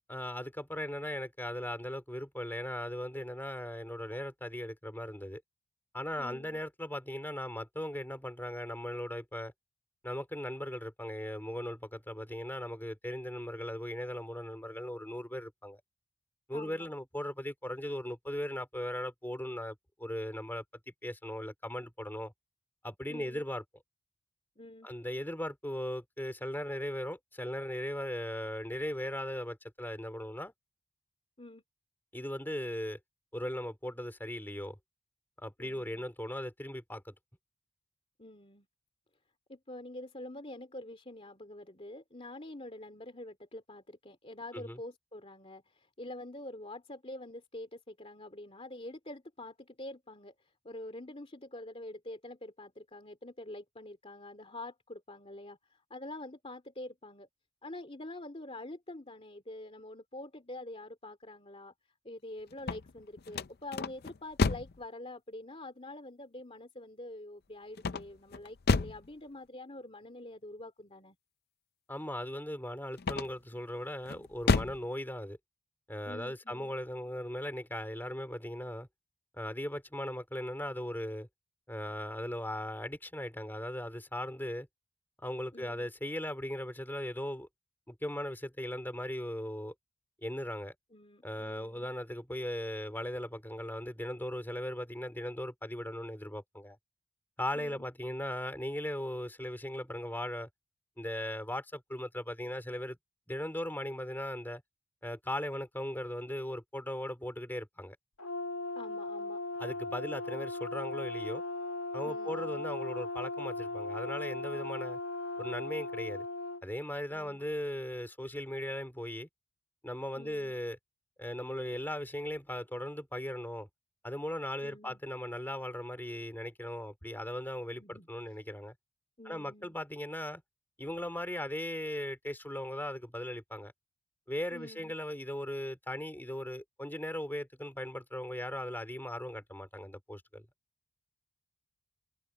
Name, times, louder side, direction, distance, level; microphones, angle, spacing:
voice 1, 0.1-5.4 5.9-9.5 10.0-15.8 16.5-20.6 21.0-22.3 22.8-23.6 24.8-30.5 32.1-33.0 33.3-34.8 35.4-37.1 44.5-44.8 71.9-75.4 75.9-78.9 79.3-81.3 81.7-84.7 85.2-87.5 87.9-89.7 90.2-90.7 91.2-96.8 97.4-100.5 101.0-103.0 103.3-104.6 105.0-108.0 109.6-111.4 111.9-115.0 115.4-116.3 116.6-119.3 119.8-120.8 121.2-123.7 124.0-128.7 129.3-130.4 130.8-133.7 134.3-140.5, left 1 dB, 10° left, 3.5 m, -38 dB
voice 2, 6.2-6.6 16.5-16.9 23.1-23.4 24.6-24.9 31.4-31.6 35.6-36.0 38.2-38.7 39.5-50.3 50.6-55.6 55.9-57.3 57.6-61.7 62.0-71.2 76.0-76.7 85.5-85.9 90.9-91.9 97.5-97.9 108.8-109.4 112.0-112.6 117.1-117.4 120.2-120.5 124.6-125.0 127.8-128.1 129.2-129.8 134.5-135.0, left 1 dB, 25° left, 2.7 m, -46 dB
sound 1, 62.5-64.8 67.8-69.1 73.0-73.5 74.1-74.9, left 4 dB, 45° left, 0.5 m, -31 dB
Brass instrument, 108.2-116.6, left 2 dB, 80° left, 2.3 m, -38 dB
head